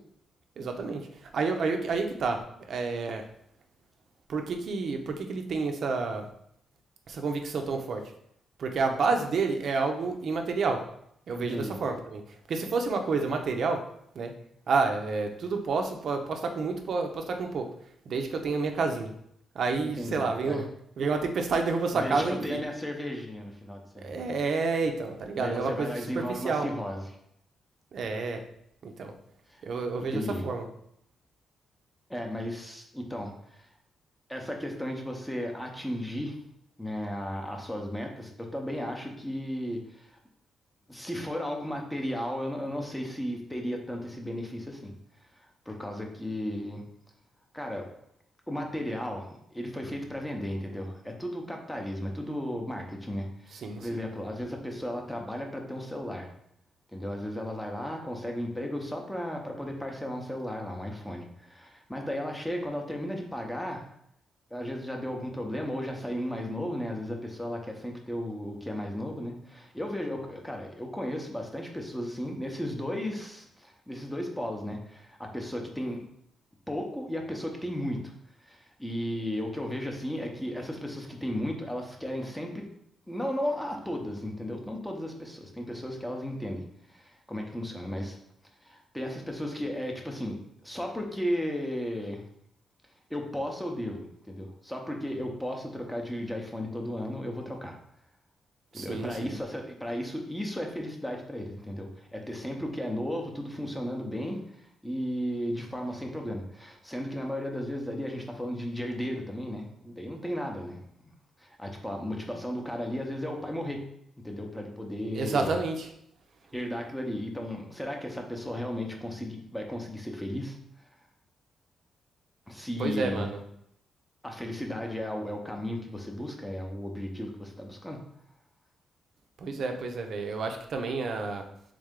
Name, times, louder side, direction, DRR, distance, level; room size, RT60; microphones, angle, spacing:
voice 1, 0.6-3.3 4.3-6.3 7.1-8.1 8.6-10.8 11.3-12.2 12.5-13.9 14.1-14.3 14.7-17.7 18.1-19.1 19.5-20.7 21.0-22.6 24.0-26.7 27.9-28.4 28.8-29.1 29.6-30.7 53.5-54.0 98.7-99.4 115.1-115.9 122.8-123.4 129.4-131.5, right 4 dB, 60° right, 5 dB, 0.5 m, -29 dB
voice 2, 11.4-11.8 19.8-20.6 21.9-24.3 25.4-27.0 29.5-29.6 30.1-30.4 32.1-33.7 34.3-36.4 36.8-40.1 40.9-44.9 45.4-46.8 47.5-47.9 48.5-56.3 56.9-63.8 64.5-76.0 76.7-78.1 78.4-82.7 83.1-88.2 88.6-90.4 90.6-92.2 93.1-97.7 98.7-111.1 111.4-113.9 114.2-115.6 116.5-120.6 122.5-123.3 124.2-128.0, equal, 5° left, 2 dB, 0.7 m, -35 dB
3.6 x 3.2 x 3.6 m, 0.73 s
cardioid pair, 125°, 0 cm